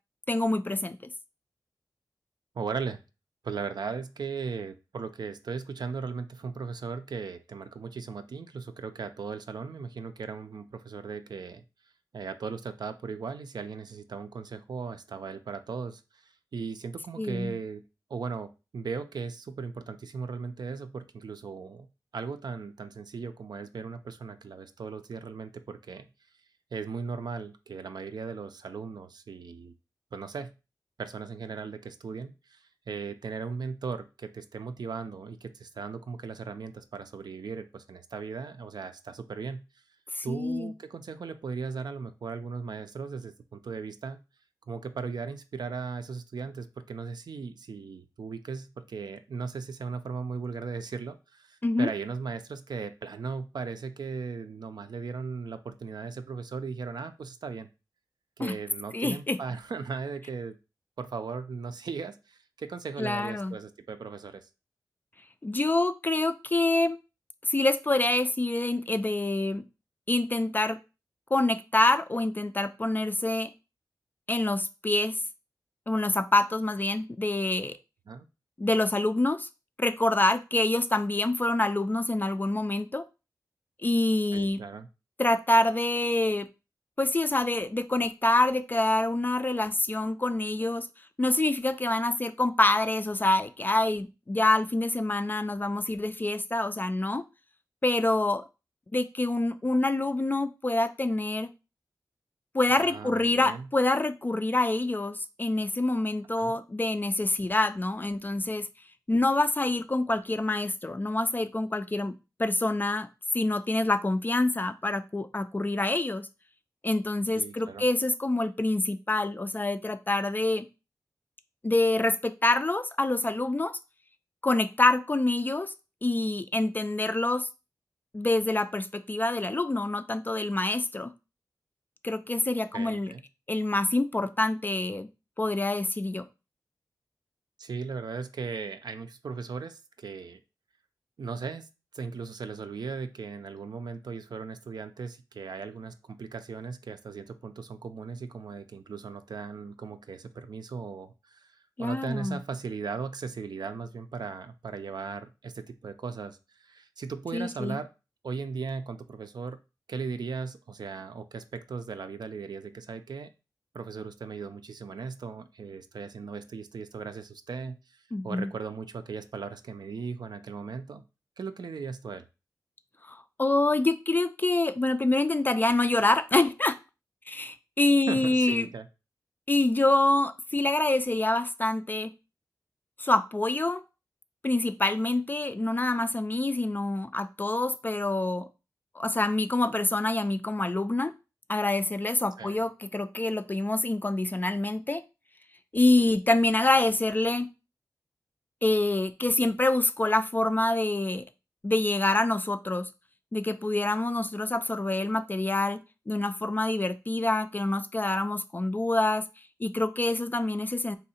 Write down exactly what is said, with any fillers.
tengo muy presentes. Órale. Pues la verdad es que, por lo que estoy escuchando, realmente fue un profesor que te marcó muchísimo a ti, incluso creo que a todo el salón. Me imagino que era un un profesor de que, eh, a todos los trataba por igual, y si alguien necesitaba un consejo, estaba él para todos. Y siento como Sí. que, o bueno, veo que es superimportantísimo realmente eso, porque incluso algo tan tan sencillo como es ver una persona que la ves todos los días realmente, porque es muy normal que la mayoría de los alumnos y, pues, no sé, personas en general de que estudien, eh, tener a un mentor que te esté motivando y que te esté dando como que las herramientas para sobrevivir, pues, en esta vida, o sea, está súper bien. ¿Tú Sí. qué consejo le podrías dar a lo mejor a algunos maestros desde tu punto de vista, como que para ayudar a inspirar a esos estudiantes? Porque no sé si si tú ubiques, porque no sé si sea una forma muy vulgar de decirlo, pero hay Ujú. unos maestros que de plano parece que nomás le dieron la oportunidad de ser profesor y dijeron: "Ah, pues está bien", que no tienen Sí. para nada de que, por favor, no sigas. ¿Qué consejo le darías tú a Claro. ese tipo de profesores? Yo creo que sí les podría decir, eh, de intentar conectar o intentar ponerse en los pies, o en los zapatos más bien, de Ajá. de los alumnos, recordar que ellos también fueron alumnos en algún momento, Sí, y claro. tratar de, pues sí, o sea, de de conectar, de crear una relación con ellos. No significa que van a ser compadres, o sea, de que: "Ay, ya al fin de semana nos vamos a ir de fiesta", o sea, no, pero de que un un alumno pueda tener pueda Ah, muy recurrir a bien. pueda recurrir a ellos en ese Ajá. momento de necesidad, ¿no? Entonces, no vas a ir con cualquier maestro, no vas a ir con cualquier persona si no tienes la confianza para acu acudir a ellos. Entonces, Sí, creo que claro. eso es como el principal, o sea, de tratar de de respetarlos a los alumnos, conectar con ellos y entenderlos desde la perspectiva del alumno, no tanto del maestro. Creo que sería como Okey, el okey. el más importante, podría decir yo. Sí, la verdad es que hay muchos profesores que, no sé, se incluso se les olvida de que en algún momento ellos fueron estudiantes y que hay algunas complicaciones que hasta cierto punto son comunes y como de que incluso no te dan como que ese permiso o o no te dan esa Claro. facilidad o accesibilidad más bien para para llevar este tipo de cosas. Si tú Sí, pudieras sí. hablar hoy en día con tu profesor, ¿qué le dirías? O sea, o qué aspectos de la vida le dirías de que: "¿Sabe qué? Profesor, usted me ayudó muchísimo en esto, eh, estoy haciendo esto y esto y esto gracias a usted, o Ujú. recuerdo mucho aquellas palabras que me dijo en aquel momento". ¿Qué es lo que le dirías tú a él? Oh, yo creo que, bueno, primero intentaría no llorar. Sí, Y ya. y yo sí le agradecería bastante su apoyo, principalmente, no nada más a mí, sino a todos, pero, o sea, a mí como persona y a mí como alumna, agradecerle su Sí. apoyo, que creo que lo tuvimos incondicionalmente, y también agradecerle eh, que siempre buscó la forma de de llegar a nosotros, de que pudiéramos nosotros absorber el material de una forma divertida, que no nos quedáramos con dudas, y creo que eso también es esen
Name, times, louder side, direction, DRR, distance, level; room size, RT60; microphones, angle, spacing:
voice 1, 0.3-1.0 17.2-17.5 40.1-40.7 51.6-51.9 58.4-58.6 58.9-59.4 63.0-63.5 65.4-67.0 67.4-69.6 70.1-70.8 71.3-73.5 74.3-75.2 75.9-77.8 78.6-79.5 79.8-83.0 83.8-84.6 85.2-86.5 87.0-90.9 91.2-97.2 97.8-98.4 98.9-101.5 102.5-108.7 109.1-112.1 112.4-113.1 113.3-116.3 116.8-120.7 121.6-123.7 124.4-125.7 126.0-127.5 128.1-131.1 132.0-133.1 133.5-135.1 135.4-136.2 151.8-152.4 157.3-157.8 168.1-168.5 173.0-176.8 177.3-178.7 179.5-182.1 183.0-183.8 184.4-188.5 189.0-191.1 191.5-195.0 195.7-197.5 198.6-201.2 201.6-202.9 203.3-209.2 209.6-211.0, left 2 dB, 25° left, 10 dB, 0.3 m, -26 dB
voice 2, 2.5-3.0 3.4-11.6 12.1-17.8 18.1-21.9 22.1-26.1 26.7-29.7 30.1-30.5 31.0-39.7 40.2-44.2 44.7-57.7 58.4-60.6 61.0-64.5 78.1-78.3 84.3-84.9 102.7-103.7 106.4-106.6 117.3-117.8 132.7-133.2 137.6-140.4 141.2-141.7 141.9-157.9 158.2-159.6 159.9-163.3 163.7-171.0 171.4-172.2 178.1-178.9 192.4-192.6, right 5 dB, 70° right, 10 dB, 0.5 m, -37 dB
3.7 x 2.8 x 4.2 m, 0.29 s
wide cardioid pair, 85°, 7 cm